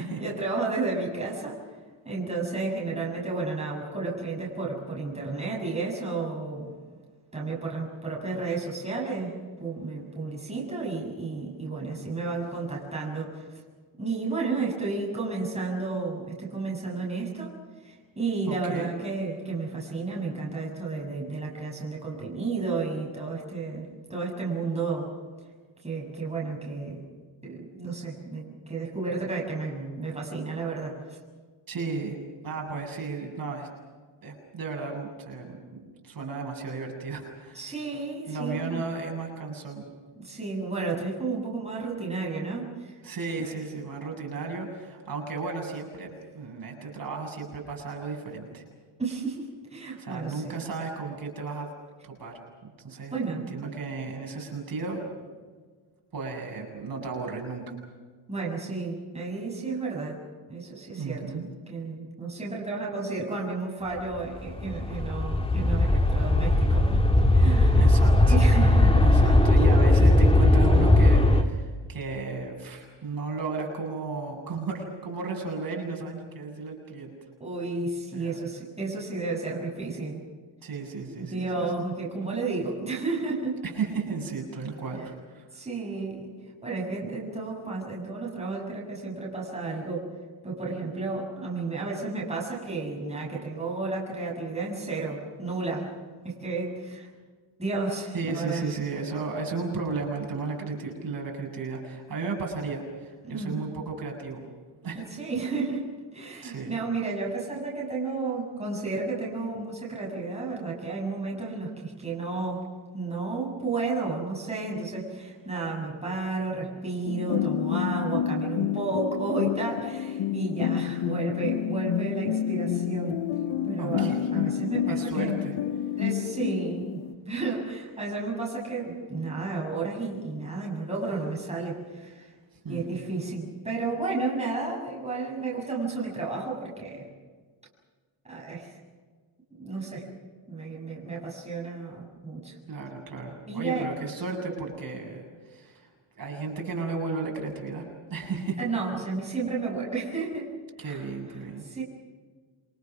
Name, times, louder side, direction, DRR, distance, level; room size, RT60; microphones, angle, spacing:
voice 1, 0.0-1.6 2.0-6.7 7.3-13.6 14.0-25.1 25.8-27.0 27.4-31.2 32.7-32.8 37.5-38.8 40.1-43.0 43.4-43.5 49.0-50.5 53.1-53.5 58.3-60.2 60.5-61.4 61.7-67.1 67.3-67.9 68.2-69.4 77.4-80.2 81.2-83.6 85.5-86.3 86.6-90.1 90.4-95.9 96.2-97.1 97.6-98.7 103.2-103.6 104.9-112.6 112.9-123.2 123.6-125.4 126.0-132.3 132.7-137.1 138.2-138.8 139.6-140.1 140.5-142.6 143.4-143.9 148.6-150.5 150.8-151.1 151.3-151.8, right 3 dB, 15° right, -3 dB, 7.1 m, -32 dB
voice 2, 18.5-18.9 31.7-33.7 34.2-37.7 38.3-39.9 43.0-48.6 50.0-51.7 52.0-55.0 56.1-57.7 61.0-61.5 67.8-68.4 69.0-77.1 78.1-78.4 80.6-81.3 81.6-81.7 83.6-85.5 98.1-104.4 104.8-105.0 106.4-106.8 123.8-124.3 124.9-125.5 132.6-132.9 142.7-145.9 146.1-147.8 148.1-148.6 150.8-151.7, right 4 dB, 45° right, 0 dB, 7.4 m, -34 dB
sound 1, 64.1-71.4, left 1 dB, 10° left, 2.0 m, -19 dB
sound 2, 117.1-127.1, left 10 dB, 75° left, 1.1 m, -29 dB
28.5 x 26.0 x 6.2 m, 1.5 s
cardioid pair, 140°, 48 cm